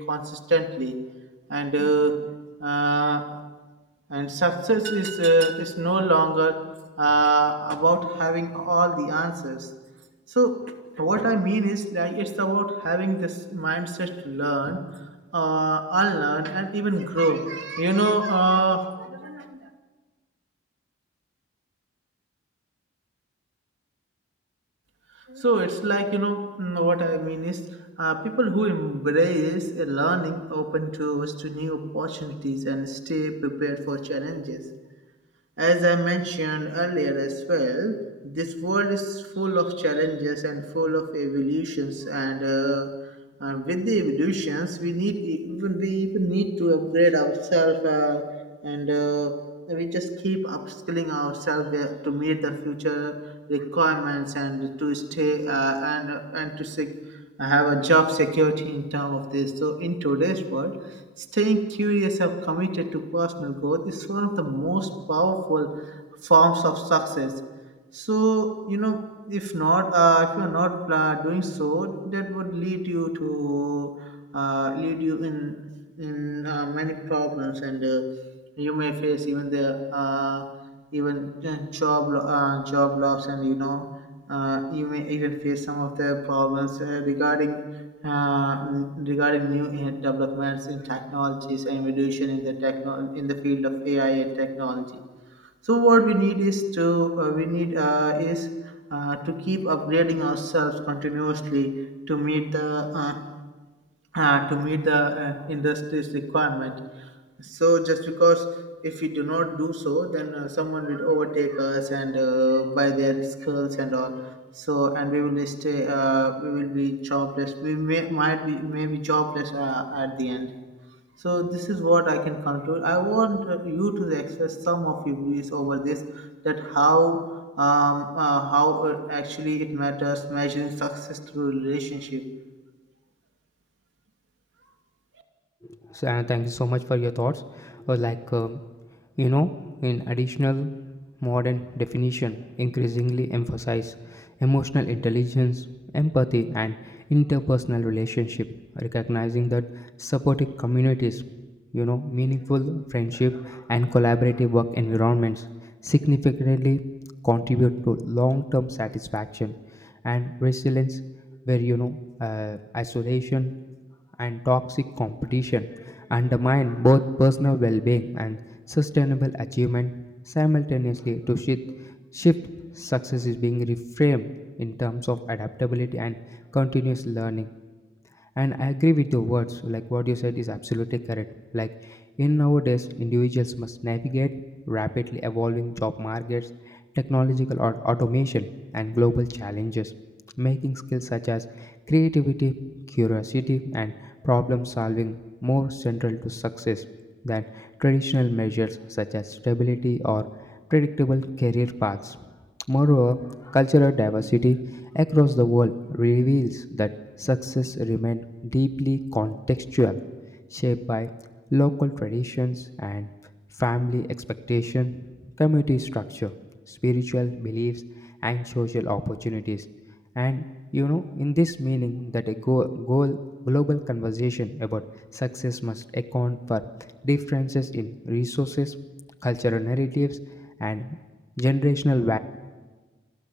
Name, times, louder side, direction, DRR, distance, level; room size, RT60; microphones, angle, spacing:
voice 1, 0.1-0.9 1.5-2.1 2.6-3.4 4.1-6.6 7.0-9.7 10.3-10.5 11.0-14.8 15.3-19.6 25.3-27.6 28.0-34.6 35.6-38.0 38.2-42.9 43.4-48.2 48.6-49.3 49.7-53.1 53.5-56.9 57.4-60.7 61.3-65.7 66.2-67.3 67.9-69.0 69.3-73.9 74.3-75.6 76.0-78.0 78.6-80.4 80.9-83.8 84.3-87.6 88.0-95.0 95.6-98.5 98.9-101.7 102.1-103.2 104.1-106.8 107.4-108.4 108.8-114.2 114.6-120.5 121.2-126.0 126.4-127.2 127.6-132.2, right 2 dB, 85° right, 4 dB, 2.7 m, -24 dB
voice 2, 135.9-138.6 139.2-140.7 141.2-145.6 145.9-148.5 148.7-151.2 151.7-155.5 155.8-156.8 157.2-159.5 159.8-161.0 161.4-163.5 164.2-168.4 168.7-169.9 170.3-171.6 172.1-172.3 172.7-176.2 176.5-177.5 178.4-181.2 181.5-184.3 184.7-186.8 187.1-188.5 188.7-189.9 190.4-192.5 192.9-193.9 194.2-196.8 197.2-200.2 200.7-202.2 202.7-204.6 204.9-206.9 207.2-210.0 210.5-211.1 211.5-213.1 213.6-214.1 214.5-214.9 215.4-216.3 216.7-217.8 218.2-219.6 220.1-220.4 220.7-223.2 223.4-224.8 225.1-226.6 227.0-228.7 229.2-230.2 230.6-231.0 231.4-232.2, left 1 dB, 15° left, 10 dB, 1.0 m, -24 dB
29.0 x 25.5 x 7.3 m, 1.3 s
head